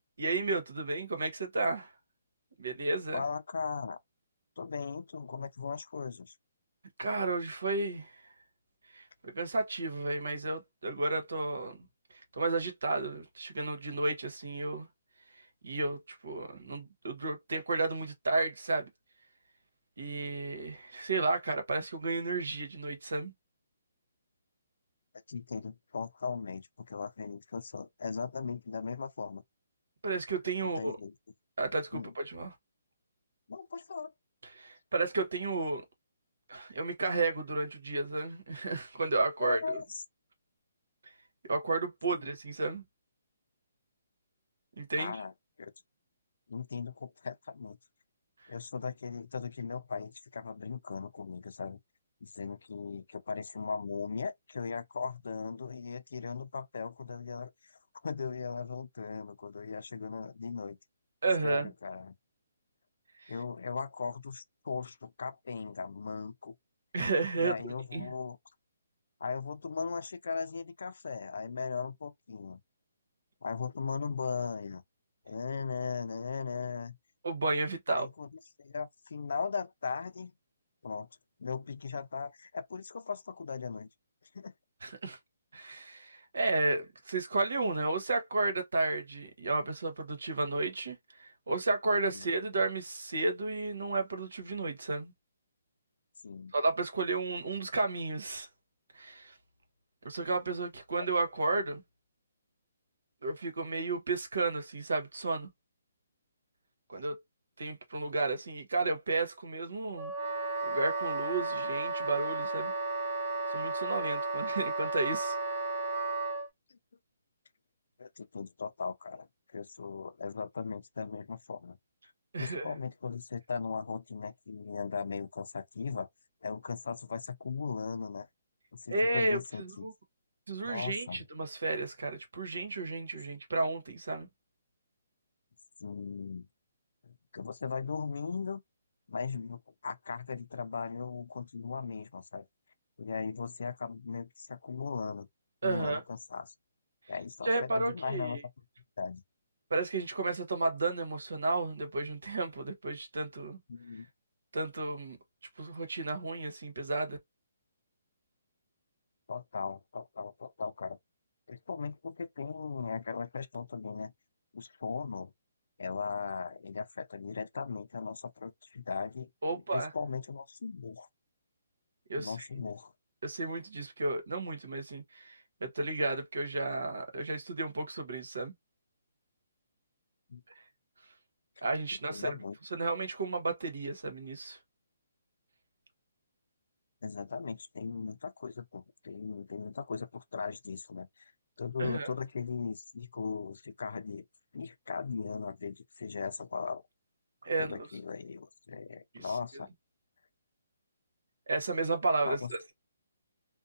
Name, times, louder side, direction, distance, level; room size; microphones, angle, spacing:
voice 1, 0.2-1.9 2.6-3.2 7.0-8.2 8.9-11.8 12.3-14.9 15.3-18.9 20.0-23.3 30.0-31.0 31.6-32.5 34.4-35.8 36.5-39.8 41.0-41.1 41.5-42.8 44.8-45.2 61.2-61.7 63.2-63.3 66.9-68.1 77.2-78.1 84.8-85.2 85.5-95.1 96.5-98.5 98.9-99.3 100.0-101.8 103.2-105.5 106.9-107.2 107.6-110.1 110.6-112.7 113.5-115.4 122.3-122.7 128.9-129.9 130.5-134.3 145.6-146.0 147.4-148.4 149.7-153.6 154.5-155.2 155.6-157.2 169.4-169.9 172.1-172.4 173.2-178.5 181.6-182.4 182.7-184.6 191.8-192.1 197.4-197.9 199.1-199.3 201.5-202.7, right 3 dB, 85° right, 1.0 m, -32 dB
voice 2, 3.1-4.0 4.6-6.3 25.3-29.4 30.6-31.1 31.9-32.1 33.5-34.1 39.4-40.0 45.0-45.3 45.6-45.7 46.5-47.8 48.5-51.8 52.2-57.5 58.0-60.8 61.4-62.1 63.3-66.5 67.4-68.4 69.2-72.6 73.4-74.8 75.3-77.0 77.9-78.3 78.6-80.3 80.8-81.1 81.4-83.9 84.3-84.5 92.1-92.3 96.2-96.5 101.0-101.1 116.7-116.8 118.0-119.3 119.5-121.8 122.4-126.1 126.4-128.3 128.7-129.8 130.7-131.2 135.8-136.4 137.0-138.6 139.1-142.5 143.0-145.3 145.6-146.5 147.1-148.4 149.0-149.2 153.7-154.1 159.3-161.0 161.5-164.1 164.5-165.3 165.8-171.1 172.2-172.9 180.3-180.4 182.1-182.6 187.0-191.3 191.6-194.2 194.5-196.8 197.6-199.7 202.2-202.5, left 5 dB, 70° left, 0.5 m, -38 dB
Wind instrument woodwind instrument, 110.0-116.5, right 3 dB, 30° right, 0.7 m, -33 dB
2.6 x 2.2 x 2.4 m
hypercardioid pair, 170°, 0 cm